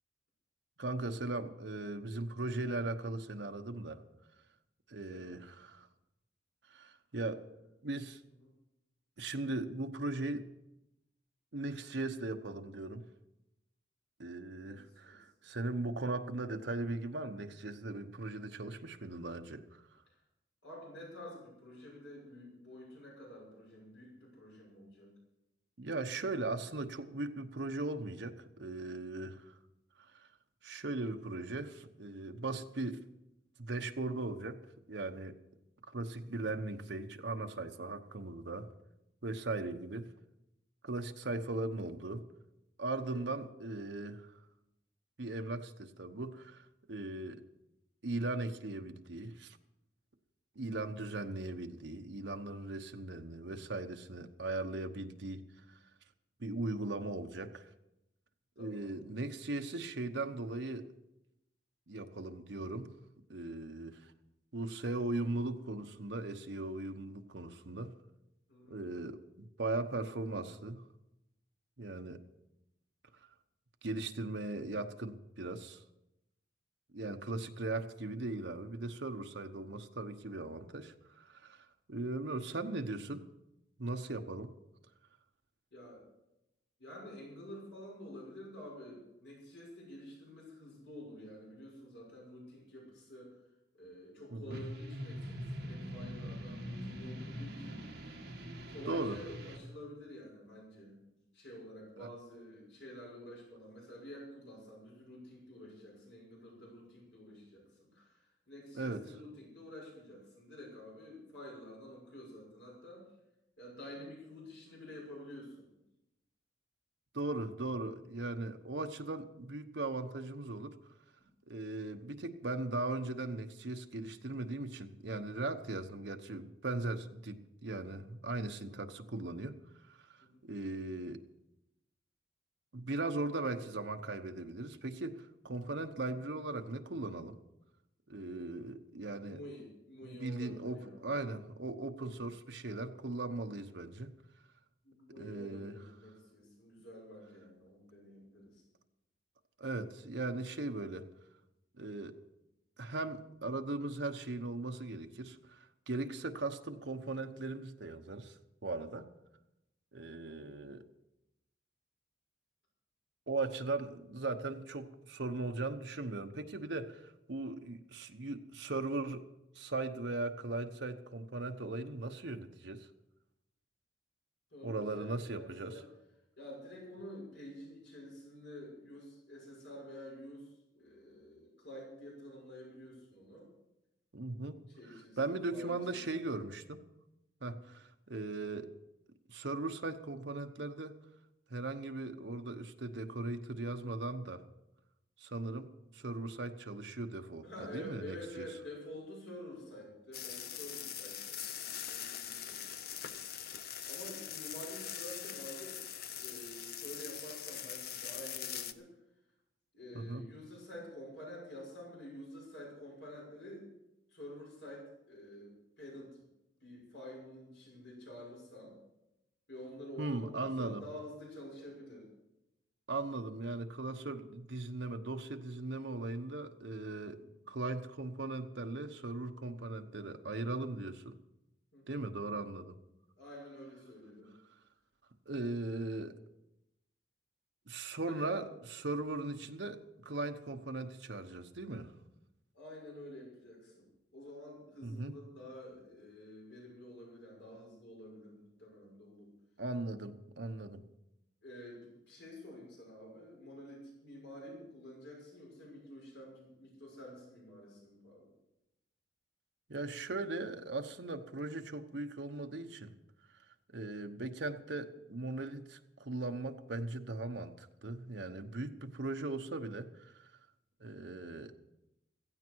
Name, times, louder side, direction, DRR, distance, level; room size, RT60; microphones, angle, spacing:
voice 1, 0.8-4.0 4.9-5.9 6.7-7.4 7.8-8.2 9.2-10.5 11.5-13.0 14.2-19.6 25.8-29.5 30.1-30.3 30.6-33.0 33.6-34.6 34.9-35.4 35.9-38.7 39.2-40.1 40.8-42.2 42.8-44.3 45.2-47.4 48.0-49.6 50.6-55.5 56.4-57.7 58.6-60.9 61.9-63.0 63.3-64.0 64.5-67.9 68.7-70.8 71.8-72.2 73.8-75.8 76.9-83.3 83.8-84.5 94.3-94.6 98.9-99.1 102.0-102.1 108.7-109.0 117.1-120.8 121.5-129.5 129.9-130.0 130.4-131.2 132.7-137.4 138.1-139.4 140.0-144.1 145.2-145.8 149.6-151.1 151.8-152.2 152.8-159.1 159.9-160.8 163.3-169.2 169.5-172.9 174.6-175.7 184.1-184.6 185.2-186.8 187.4-188.7 189.3-191.0 191.5-194.4 195.2-197.4 197.7-198.2 209.9-210.3 220.0-220.8 222.9-227.2 227.5-231.2 231.9-232.8 235.3-236.2 237.7-238.4 238.8-241.9 244.8-245.1 249.6-250.8 259.7-262.9 263.7-270.3 270.8-271.5, right 2 dB, 75° right, 6 dB, 1.0 m, -38 dB
voice 2, 7.2-7.6 8.4-8.5 14.6-15.5 20.1-20.2 20.6-25.1 36.3-36.5 42.9-43.3 47.2-47.3 58.6-58.9 68.5-68.8 85.7-86.1 86.8-93.4 93.7-97.8 98.0-98.1 98.7-101.0 101.3-113.1 113.6-115.7 128.7-129.0 130.2-130.4 139.2-141.0 141.9-142.2 144.8-148.6 156.1-156.2 174.5-175.9 176.4-183.5 184.7-186.4 187.4-187.7 197.4-203.2 203.8-205.8 206.2-208.9 209.7-213.7 214.1-216.2 216.6-218.7 219.5-222.1 227.1-227.3 229.8-230.0 231.7-232.0 233.2-234.3 238.0-238.5 242.5-249.3 251.4-258.3, equal, 80° left, -2 dB, 5.9 m, -50 dB
sound 1, 94.5-99.6, equal, 55° right, 2.1 m, -43 dB
sound 2, 200.1-208.7, left 9 dB, 55° left, 0.7 m, -42 dB
16.0 x 15.0 x 4.6 m, 0.87 s
head